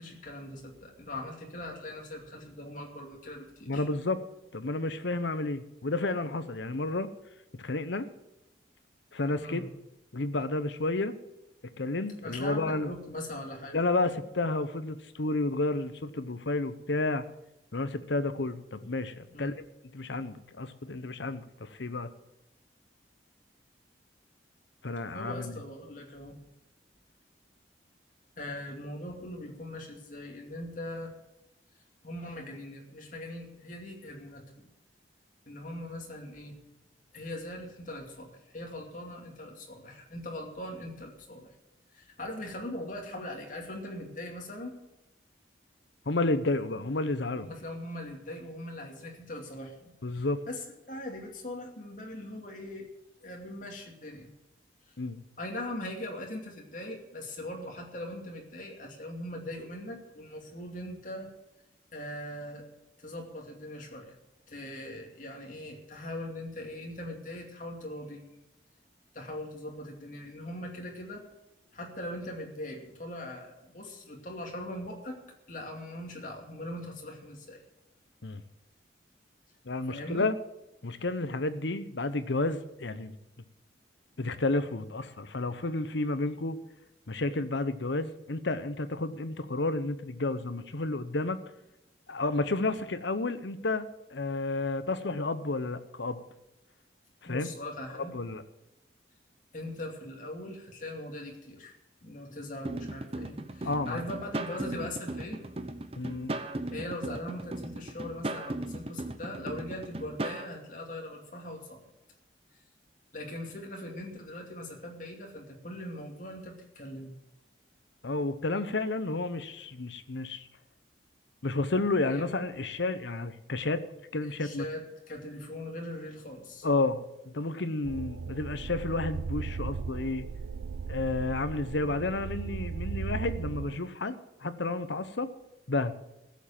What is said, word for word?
مش الكلام ده صدقني، لو عملت كده هتلاقي نفسك دخلت في دوامه اكبر من كده ما انا بكتير. بالظبط، طب ما انا مش فاهم اعمل ايه، وده فعلا حصل يعني مره اتخانقنا فانا سكت، امم جيت بعدها بشويه اتكلمت اللي هو هتلاقي عملت بقى، بلوك مثلا ولا لا انا حاجه. بقى سبتها وفضلت ستوري وتغير صورة البروفايل وبتاع، اللي انا سبتها ده كله. طب ماشي اتكلم، امم انت مش عاجبك، اسكت انت مش عاجبك، طب في إيه بقى؟ فانا هو يا عامل اسطى ايه؟ بقول لك اهو، آه، الموضوع كله بيكون ماشي ازاي، ان انت، هم مجانين مش مجانين، هي دي هرموناتهم، ان هم مثلا ايه، هي زعلت انت اللي تصالح، هي غلطانه انت اللي تصالح، انت غلطان انت اللي تصالح. عارف بيخلوا الموضوع يتحول عليك، عارف لو انت اللي متضايق مثلا، هما اللي اتضايقوا بقى، هما اللي زعلوا. هم تلاقيهم هم اللي اتضايقوا وهم اللي عايزينك انت اللي تصالحهم. بالظبط. بس انت عادي بتصالح من باب اللي هو ايه، آه، بنمشي الدنيا. مم. اي نعم هيجي اوقات انت تتضايق، بس برضه حتى لو انت متضايق هتلاقيهم هم اتضايقوا منك، والمفروض انت آه تظبط الدنيا شويه، ت... يعني ايه، تحاول ان انت ايه، انت متضايق تحاول تراضي، تحاول تظبط الدنيا، لان هم كده كده حتى لو انت متضايق وطالع بص بتطلع شراب من بقك، لا هم مالهمش دعوه، هم لهم انت هتصالحهم ازاي. مم. يعني فاهمني؟ المشكلة المشكلة ان الحاجات دي بعد الجواز يعني بتختلف وبتأثر، فلو فضل في ما بينكم مشاكل بعد الجواز، انت انت هتاخد امتى قرار ان انت تتجوز؟ لما تشوف اللي قدامك، أو ما تشوف نفسك الاول انت آه تصلح لأب ولا لا كأب، فاهم؟ بص اقول لك على كأب حاجه، ولا لا. انت في الاول هتلاقي المواضيع دي كتير، انه تزعل ومش عارف ايه. اه عارف بقى بعد الجواز هتبقى اسهل في ايه؟ مع هي لو زعلانه وانت نزلت الشغل مثلا او نزلت وسبتها، لو رجعت الجواردية هتلاقيها طايره بالفرحه واتصالحت. لكن الفكره في ان انت دلوقتي مسافات بعيده، فانت كل الموضوع انت بتتكلم. اه والكلام فعلا هو مش مش مش مش واصل له، يعني ايه، مثلا الشات يعني كشات، تتكلم شات مثلا. الشات كتليفون غير الريل خالص. اه انت ممكن ما تبقاش شايف الواحد بوشه قصده ايه، آه عامل ازاي. وبعدين انا مني مني واحد لما بشوف حد حتى لو انا متعصب بهدى،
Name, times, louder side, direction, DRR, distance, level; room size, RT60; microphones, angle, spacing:
voice 1, 0.0-3.8 9.4-9.6 12.2-13.7 19.3-19.5 25.1-26.4 28.4-31.1 32.0-34.4 35.5-36.6 37.1-41.5 41.9-44.8 47.3-52.9 53.2-54.3 55.4-61.3 61.9-62.7 63.0-64.1 64.5-68.2 69.1-71.2 71.7-75.2 75.5-77.6 79.9-80.2 97.3-98.1 99.5-105.4 106.3-111.8 113.1-117.1 122.1-122.2 124.2-126.7, left 1 dB, 45° left, 1 dB, 2.5 m, -40 dB
voice 2, 3.7-4.2 4.5-7.1 7.6-8.1 9.1-9.6 10.1-11.1 11.8-12.9 13.7-17.2 17.7-19.5 19.9-22.1 24.8-25.6 46.1-47.5 50.0-50.4 55.0-55.2 78.2-78.4 79.6-80.3 80.8-83.2 84.2-86.6 87.1-91.4 92.1-96.2 97.2-97.5 98.1-98.4 103.6-104.0 106.0-106.4 118.0-120.5 121.4-123.8 124.1-124.6 126.6-130.3 130.9-134.1 134.4-135.3 135.7-135.9, left 2 dB, 70° left, 12 dB, 0.9 m, -31 dB
sound 1, 102.6-110.5, right 1 dB, 30° right, 0.8 m, -37 dB
sound 2, 127.8-133.8, right 5 dB, 80° right, 0.4 m, -37 dB
15.5 x 7.4 x 7.5 m, 0.92 s
head